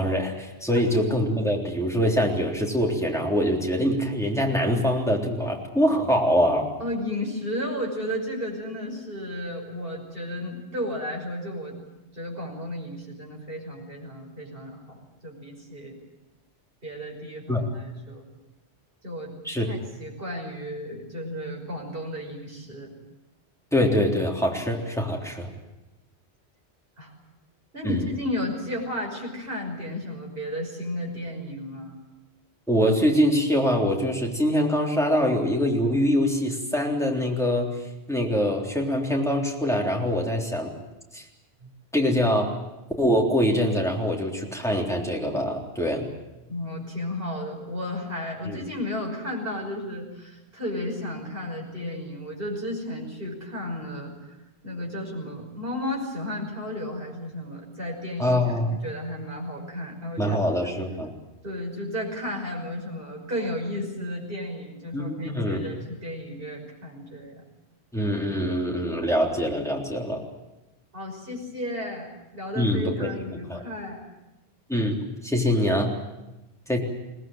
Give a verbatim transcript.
人，所以就更多的，比如说像影视作品，然后我就觉得，你看人家南方的对吧，多好啊！呃，饮食，我觉得这个真的是，我觉得对我来说，就我觉得广东的饮食真的非常非常非常的好，就比起别的地方对，来说，就我太是，习惯于就是广东的饮食对对对，好吃是好吃，啊。那你最近嗯。有计划去看点什么别的新的电影吗？我最近计划，我就是今天刚刷到有一个《鱿鱼游戏三》的那个那个宣传片刚出来，然后我在想，这个叫过过一阵子，然后我就去看一看这个吧。对，哦，挺好的。我还我最近嗯，没有看到就是特别想看的电影，我就之前去看了那个叫什么《猫猫奇幻漂流》还是什么，在电影院就觉啊，得还蛮好看。然后就蛮好的，是吧？对，就在看还有没有什么更有意思的电影，就说可以接着去嗯电影院看这样。嗯嗯嗯，嗯了解了了解了。好，谢谢，聊得嗯，不客气，非常愉不客气。快。嗯，谢谢你啊，再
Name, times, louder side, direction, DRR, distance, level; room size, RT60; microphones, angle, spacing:
voice 1, 0.0-6.7 17.5-17.6 19.4-19.6 23.7-25.5 27.8-28.0 32.7-37.7 38.1-40.7 41.1-41.2 41.9-42.5 43.0-46.1 48.5-48.6 58.2-58.7 60.2-61.1 64.9-65.7 67.9-70.2 72.5-73.1 73.5-73.6 74.7-75.9 76.7-76.8, equal, 5° left, -1 dB, 3.6 m, -24 dB
voice 2, 6.8-11.8 12.1-16.0 16.8-18.3 19.0-19.3 19.7-22.9 27.0-27.1 27.7-32.0 41.6-41.7 46.5-54.1 54.6-58.4 58.7-60.5 61.4-67.4 70.9-74.0, left 1 dB, 55° right, 0 dB, 6.1 m, -33 dB
22.5 x 18.5 x 9.0 m, 1.0 s
omnidirectional pair, 1.1 m